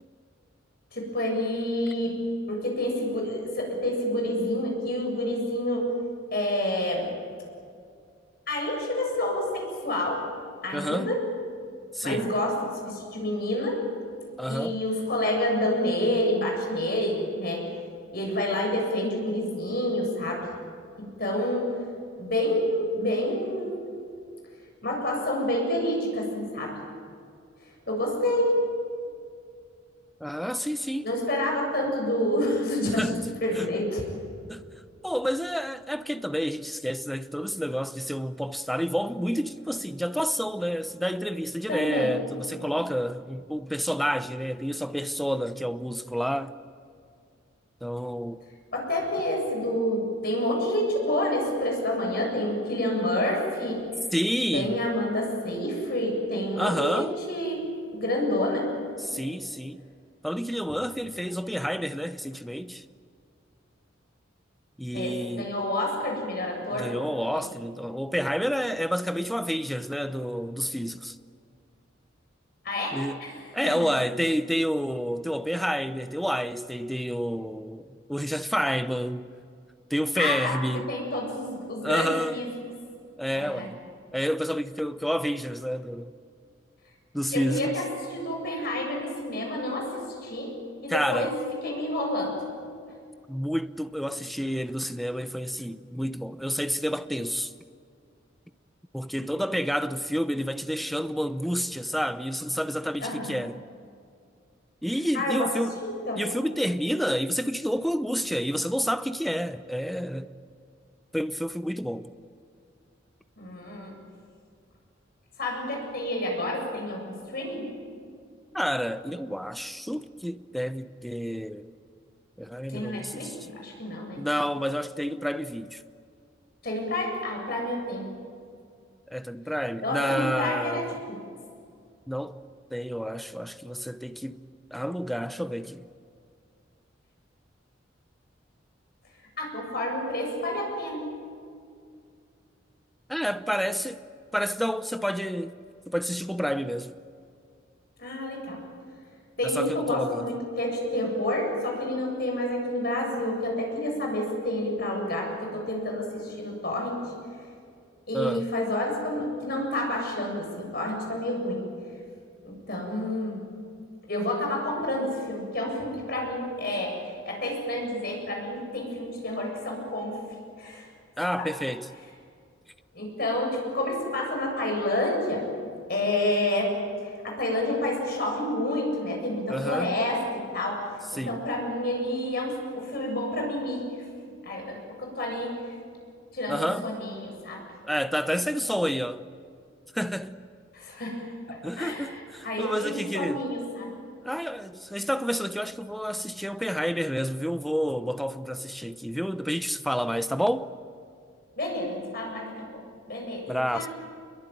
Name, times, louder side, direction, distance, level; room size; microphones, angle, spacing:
voice 1, 0.9-2.1 2.5-5.9 6.3-7.1 8.5-10.2 10.6-11.2 12.0-13.8 14.5-17.7 18.1-20.5 21.2-21.7 22.2-23.8 24.8-26.8 27.9-28.5 31.0-33.1 33.4-34.0 41.7-42.1 48.7-53.8 54.5-57.7 57.9-58.7 64.9-66.9 67.3-67.4 72.6-73.3 73.6-73.7 80.1-80.5 80.9-82.5 83.3-83.6 87.3-87.8 88.1-90.5 90.8-91.4 91.6-92.3 103.0-103.3 105.1-105.5 105.8-106.2 113.4-113.9 115.4-117.7 122.7-124.2 126.6-128.0 129.8-131.2 139.4-141.0 148.0-148.6 149.4-157.0 158.1-161.6 162.4-163.4 164.1-166.9 167.3-170.2 170.6-170.9 171.4-171.5 172.9-175.4 175.9-176.7 177.0-180.2 180.5-183.9 184.4-185.5 186.3-187.6 188.3-188.4 190.7-193.9 201.6-202.6 203.1-203.4 203.7-203.9, left 1 dB, 50° left, 7.6 m, -29 dB
voice 2, 10.7-11.2 11.9-12.3 14.4-14.8 30.2-31.1 33.0-33.2 33.6-33.7 34.5-34.6 35.0-46.6 47.8-48.4 54.1-54.8 56.6-57.2 59.0-59.8 60.2-62.8 64.8-65.5 66.7-71.2 72.9-73.2 73.5-79.3 79.9-81.0 81.8-82.4 83.2-83.8 84.1-86.1 87.1-87.8 90.9-91.3 93.3-97.5 98.9-103.6 104.8-105.8 106.2-110.3 111.1-112.1 118.5-121.7 122.4-123.5 124.2-125.8 129.1-131.0 132.1-132.4 132.7-134.4 134.7-135.8 143.1-144.0 144.3-145.6 145.9-146.9 149.4-150.3 158.1-158.4 171.2-171.9 179.5-179.9 181.1-181.4 186.5-186.9 187.8-189.3 189.9-190.3 191.6-193.5 194.2-200.7 203.5-203.9, equal, ahead, 0.7 m, -29 dB
27.0 x 22.5 x 9.3 m
head